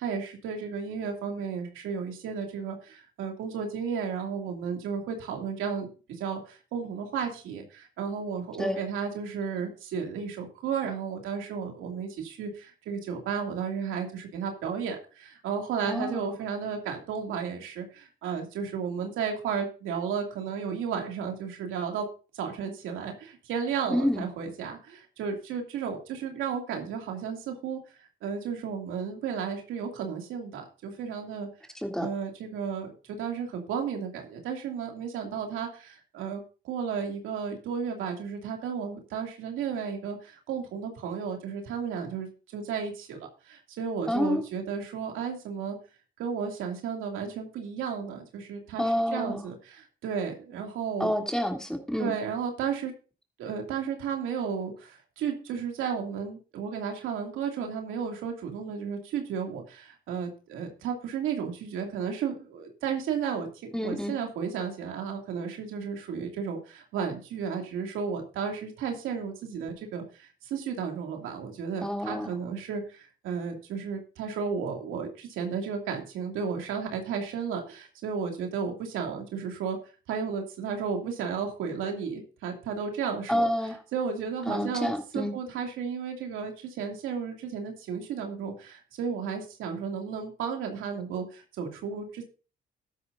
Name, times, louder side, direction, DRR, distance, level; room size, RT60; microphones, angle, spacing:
voice 1, 0.0-22.1 22.3-27.8 28.2-31.5 31.9-45.8 46.2-51.1 52.0-52.9 53.4-63.5 63.8-79.8 80.1-83.5 83.9-92.2, right 6 dB, 90° right, 2 dB, 2.6 m, -33 dB
voice 2, 15.8-16.3 23.9-24.3 31.7-32.1 44.1-44.4 48.8-49.4 51.0-52.1 63.7-64.1 71.8-72.3 83.3-83.8 84.4-85.3, equal, 5° left, 2 dB, 2.9 m, -28 dB
13.0 x 11.0 x 2.7 m, 0.35 s
cardioid pair, 90°, 20 cm